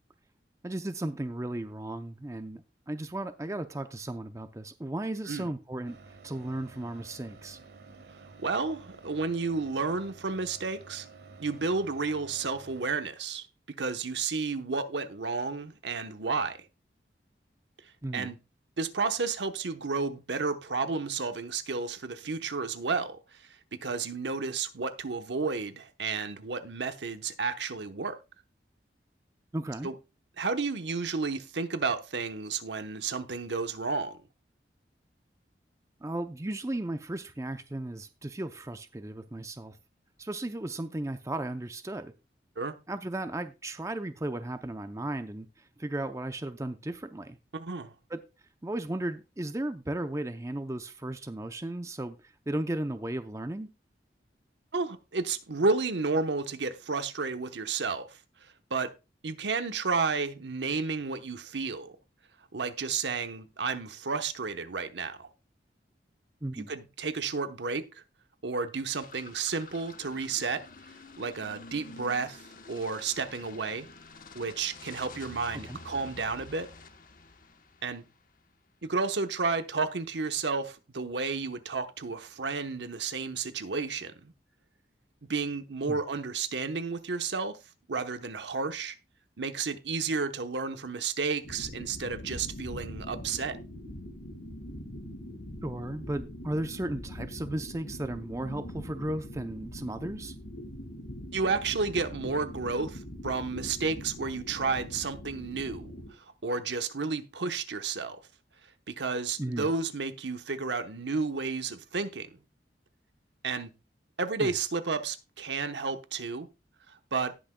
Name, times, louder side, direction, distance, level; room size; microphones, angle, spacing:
voice 1, 0.6-6.0 6.2-7.6 18.0-18.3 29.5-29.9 36.0-39.7 40.2-42.1 42.9-45.5 45.8-47.4 48.1-48.2 48.6-52.2 52.5-53.7 66.4-66.7 75.7-75.8 85.9-86.0 95.6-100.3 109.4-109.7 114.4-114.5, right 1 dB, 15° right, 0.6 m, -35 dB
sound 1, 5.9-12.9, right 4 dB, 65° right, 1.5 m, -51 dB
voice 2, 8.4-11.1 11.4-13.5 13.8-16.6 18.1-18.4 18.8-23.2 23.8-28.2 29.8-29.9 30.4-34.2 42.6-42.8 47.5-47.9 54.7-58.2 58.7-58.9 59.2-62.0 62.5-65.3 66.6-68.0 68.4-70.6 71.2-72.4 72.7-73.9 74.3-76.7 77.8-78.0 78.8-84.3 85.3-87.6 87.9-88.9 89.4-93.6 101.3-108.2 108.9-112.4 113.4-113.7 114.2-116.5 116.9-117.3, right 4 dB, 85° right, 1.0 m, -32 dB
sound 2, 68.9-78.4, left 3 dB, 50° left, 1.0 m, -49 dB
sound 3, 91.4-106.1, equal, 90° left, 1.9 m, -42 dB
18.5 x 6.2 x 2.2 m
head